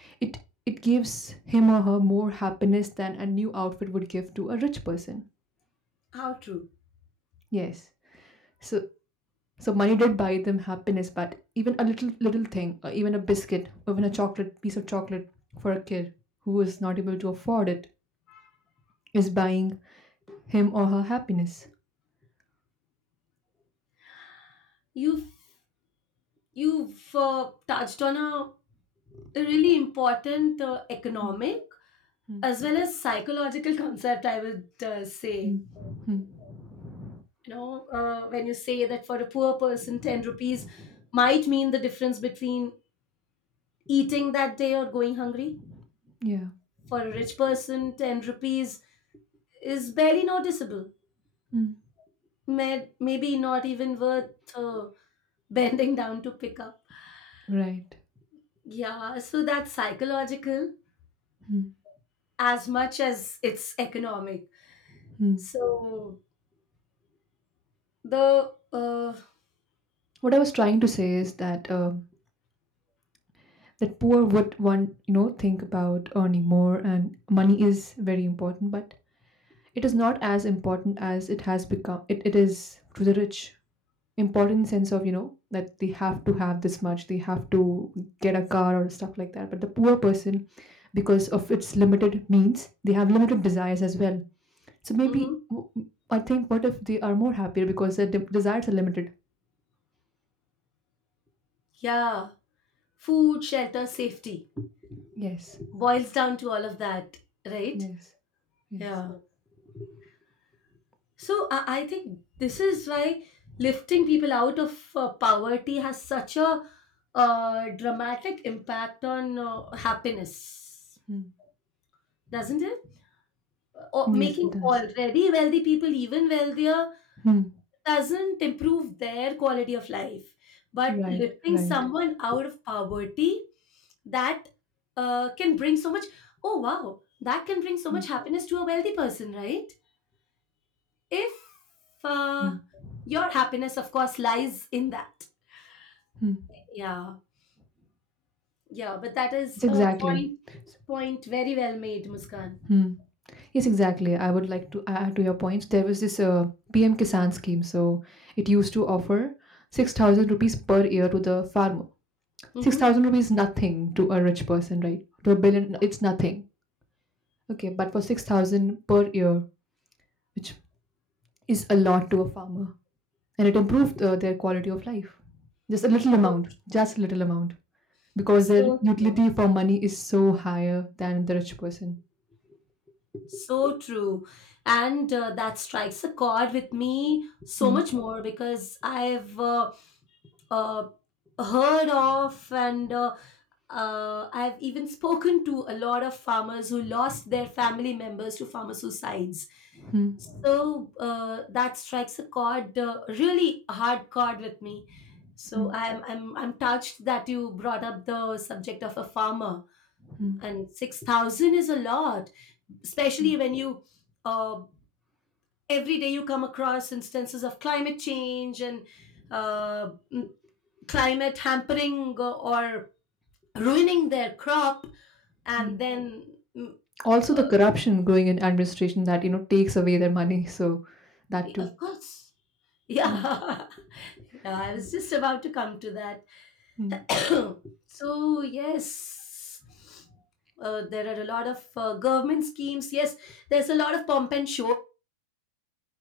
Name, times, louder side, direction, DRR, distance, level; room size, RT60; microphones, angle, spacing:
voice 1, 0.7-5.2 7.5-7.7 8.6-8.8 9.6-11.3 11.6-13.6 13.9-15.2 15.6-16.1 16.5-17.7 19.1-19.7 20.3-21.5 31.2-31.3 32.3-32.4 35.4-36.3 36.8-37.2 46.2-46.5 51.5-51.7 57.5-57.8 61.5-61.7 65.2-65.4 70.2-72.0 74.0-78.8 79.8-82.7 82.9-83.5 84.2-90.4 90.9-94.2 94.9-95.6 96.1-99.0 105.2-105.4 107.7-108.0 108.7-108.9 121.1-121.3 124.1-124.7 127.2-127.5 130.9-131.2 131.5-131.7 137.9-138.0 142.4-142.6 146.2-146.4 149.6-150.2 152.7-153.0 153.5-158.0 158.5-159.3 159.7-161.8 162.6-165.0 165.2-166.4 167.6-169.4 170.4-170.5 171.5-172.7 173.4-175.0 175.7-177.5 178.2-181.9 187.6-187.8 199.8-200.4 205.5-205.7 210.2-210.4 213.2-213.3 225.6-225.8 227.0-230.8 231.3-231.7 233.0-233.2 234.7-234.9 236.8-237.0, left 1 dB, ahead, 4 dB, 2.2 m, -24 dB
voice 2, 6.1-6.6 18.3-18.4 24.0-24.5 25.0-25.2 26.6-28.5 29.3-31.6 32.4-35.9 37.4-40.8 41.1-42.7 43.9-45.5 46.9-48.8 49.6-50.9 52.5-54.2 54.5-54.9 55.5-57.5 58.7-60.7 62.4-64.4 65.5-66.1 68.0-69.2 95.0-95.4 101.8-102.3 103.0-104.4 105.7-107.0 107.4-107.8 108.8-109.2 111.2-113.3 113.6-116.7 117.1-120.7 122.3-122.8 123.7-127.0 127.9-130.2 130.5-133.4 134.1-134.4 135.0-136.9 137.2-139.6 141.1-141.5 142.0-142.5 143.1-145.0 145.5-145.9 146.7-147.2 148.7-150.3 150.9-152.6 162.5-162.8 176.2-176.4 178.6-179.2 183.3-189.8 190.5-190.9 191.4-193.3 193.7-199.7 200.4-205.0 205.4-209.6 210.4-212.5 212.8-213.8 214.2-214.7 215.7-219.0 219.3-220.3 220.9-222.8 223.5-224.8 225.5-226.2 226.5-226.7 227.3-227.5 231.4-232.2 232.9-233.6 233.9-234.1 234.4-236.5 236.9-237.6 237.9-239.6 239.8-240.0 240.6-244.7, left 7 dB, 35° left, 4 dB, 2.2 m, -27 dB
10.0 x 5.1 x 3.9 m, 0.27 s
figure-of-eight pair, 90°, 0 cm